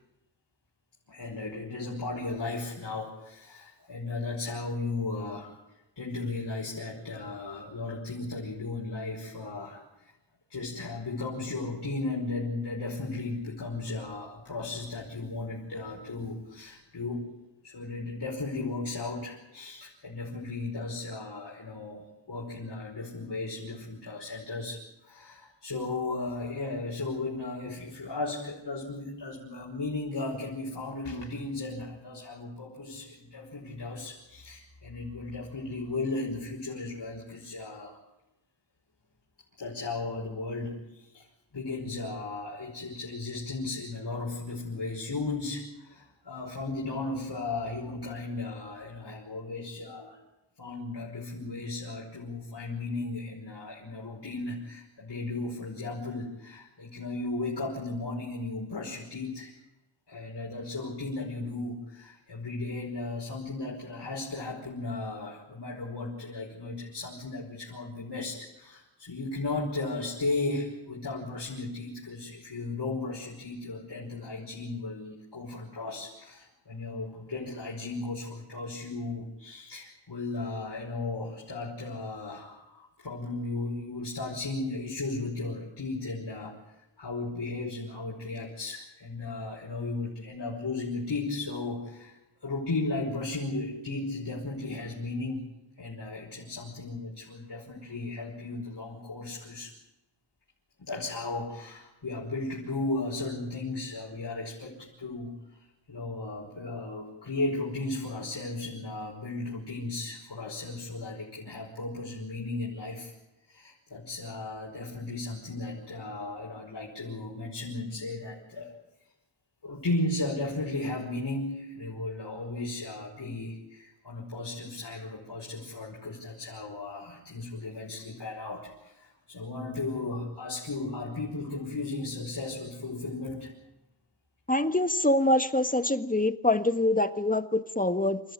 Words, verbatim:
and it, it is a part of your life now, and uh, that's how you uh, tend to realize that uh, a lot of things that you do in life uh, just have, becomes your routine, and then it definitely becomes uh, a process that you wanted uh, to do. So it, it definitely works out. It definitely does, uh, you know, work in uh, different ways in different uh, centers. So uh, yeah, so when uh, if, if you ask, does does uh, meaning uh, can be found in routines, and uh, does have a purpose? It definitely does, and it will definitely will in the future as well, because uh, that's how uh, the world begins uh, its, its existence in a lot of different ways. Humans, uh, from the dawn of uh, humankind, uh, you know, have always uh, found uh, different ways uh, to find meaning in uh, in a routine that they do. For example, like, you know, you wake up in the morning and you brush your teeth, and uh, that's a routine that you do every day, and uh, something that uh, has to happen uh, no matter what. Like, you know, it's, it's something that which cannot be missed. So you cannot uh, stay without brushing your teeth, because if you don't brush your teeth, your dental hygiene will go for a toss. When your dental hygiene goes for a toss, you will uh, you know start uh, problem. You, you will start seeing issues with your teeth, and uh, how it behaves and how it reacts, and uh, you know you will end up losing your teeth. So a routine like brushing your teeth definitely has meaning, and uh, it's, it's something which will definitely help you in the long course, because that's how we are built to do uh, certain things. Uh, we are expected to, you know, uh, uh, create routines for ourselves, and uh, build routines for ourselves so that it can have purpose and meaning in life. That's uh, definitely something that uh, you know, I'd like to mention and say that uh, routines uh, definitely have meaning. They will always uh, be on a positive side or a positive front, because that's how uh, things will eventually pan out. So I wanted to ask you: are people confusing success with fulfillment? Thank you so much for such a great point of view that you have put forward.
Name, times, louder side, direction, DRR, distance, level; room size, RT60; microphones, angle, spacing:
voice 1, 1.1-5.6 6.0-10.1 10.5-17.3 17.6-38.0 39.6-41.3 41.5-50.2 50.6-59.5 60.1-86.6 87.0-95.4 95.8-99.7 100.8-113.1 113.5-118.7 119.6-133.5, left 2 dB, 60° left, -3 dB, 5.3 m, -35 dB
voice 2, 134.5-138.2, left 1 dB, 20° left, 10 dB, 1.6 m, -25 dB
28.0 x 14.0 x 9.9 m, 0.95 s
cardioid pair, 50°, 44 cm